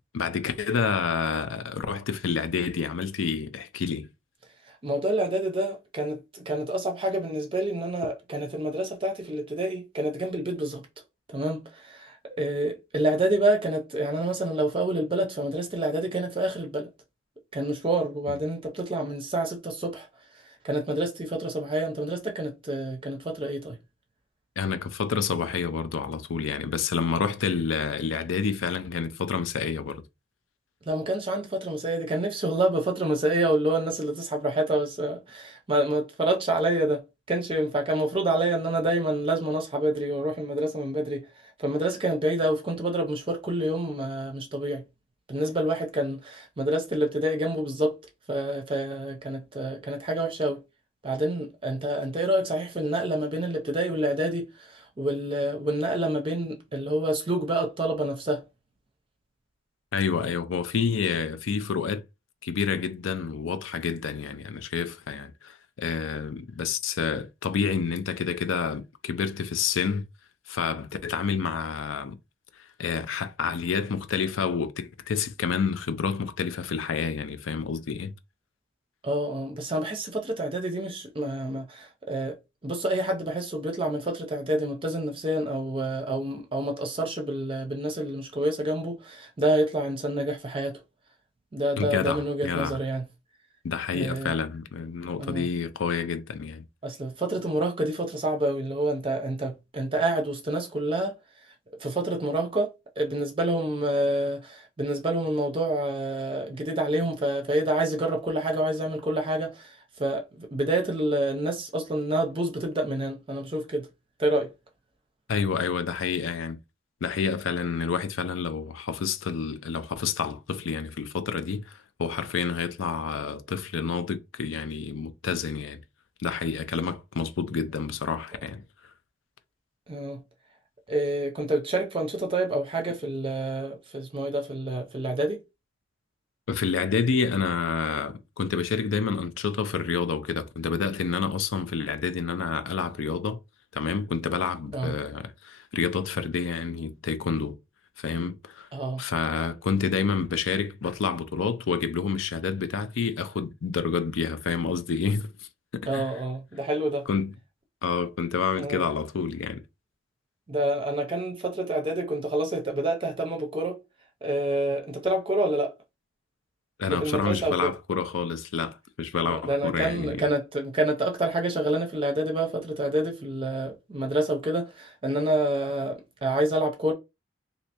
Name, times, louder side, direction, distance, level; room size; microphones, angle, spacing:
voice 1, 0.1-4.1 18.3-18.4 24.6-30.0 59.9-62.0 62.4-70.0 70.5-72.2 72.8-78.1 91.8-92.8 93.6-96.7 115.3-116.6 117.0-125.8 126.2-128.6 136.5-143.4 143.7-147.6 148.0-148.7 149.0-155.5 155.7-156.1 157.1-157.3 157.8-159.6 166.8-170.2, left 6 dB, 85° left, 0.4 m, -29 dB
voice 2, 4.7-10.8 11.3-16.9 17.5-20.1 20.6-23.8 30.9-37.0 37.3-41.3 41.6-44.8 45.3-47.9 48.3-50.6 51.0-58.4 79.0-82.4 82.6-90.8 91.5-93.0 93.9-94.3 95.2-95.5 96.8-101.1 101.8-102.7 103.0-113.9 114.2-114.5 129.9-130.2 130.9-135.4 144.7-144.9 148.7-149.0 155.9-157.1 158.6-158.8 160.5-163.8 164.2-165.7 166.9-167.7 169.2-176.9, right 1 dB, 25° right, 0.5 m, -28 dB
3.2 x 2.7 x 2.8 m
head